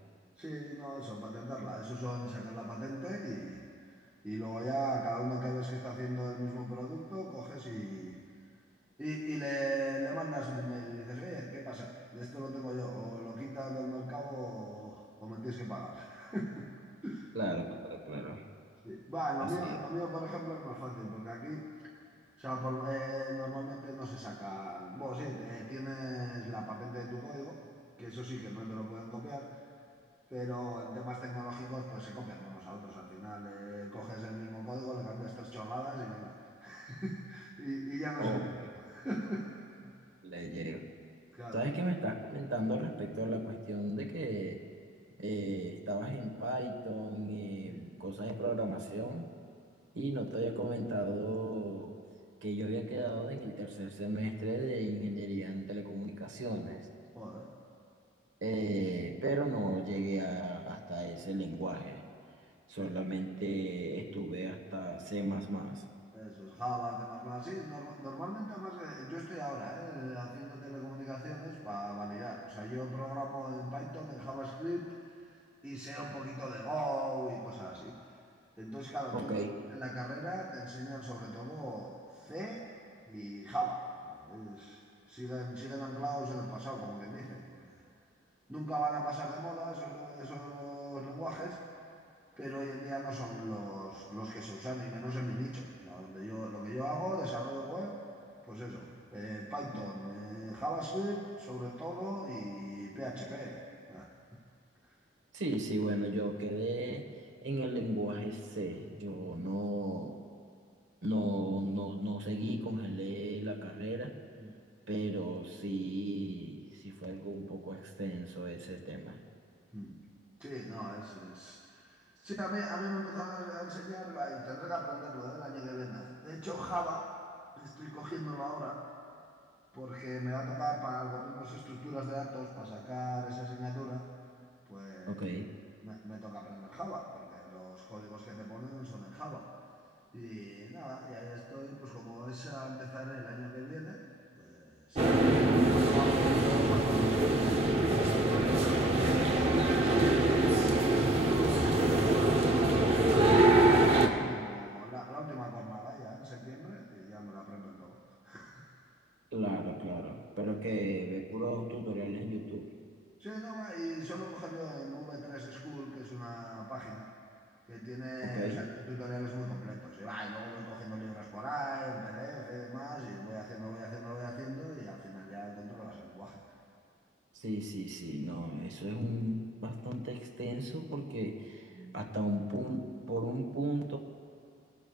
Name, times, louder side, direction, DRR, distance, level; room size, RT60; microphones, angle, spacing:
voice 1, 0.4-3.6 4.2-8.2 9.0-16.7 17.0-17.3 18.8-21.7 22.4-27.6 28.0-29.6 30.3-38.4 38.9-39.9 41.3-41.6 47.6-47.8 57.1-57.5 62.8-62.9 66.1-74.9 75.2-75.3 75.6-78.0 78.6-79.3 79.7-82.6 83.1-84.8 85.1-87.8 88.5-91.6 92.4-98.0 98.5-103.6 103.9-104.1 109.3-109.4 114.4-114.6 119.7-120.0 120.4-122.0 122.2-127.1 127.6-128.8 129.7-134.0 134.7-135.2 135.8-139.5 140.1-144.0 144.3-145.1 145.7-153.1 154.0-158.0 158.2-158.7 160.4-160.5 163.2-167.1 167.7-176.4 181.7-181.9, equal, 10° right, -7 dB, 1.2 m, -40 dB
voice 2, 17.3-18.5 19.4-19.7 38.2-38.7 40.2-40.8 41.5-44.6 45.2-49.3 49.9-52.0 52.4-56.9 58.4-62.0 62.7-65.8 79.1-79.6 99.7-99.8 105.3-107.1 107.4-110.2 111.0-114.1 114.9-119.2 135.1-135.4 159.3-162.7 168.2-168.6 177.3-184.0, right 1 dB, 85° right, 3 dB, 1.2 m, -36 dB
sound 1, 145.0-154.1, right 1 dB, 35° right, 0.8 m, -25 dB
23.0 x 11.5 x 2.3 m, 2.4 s
head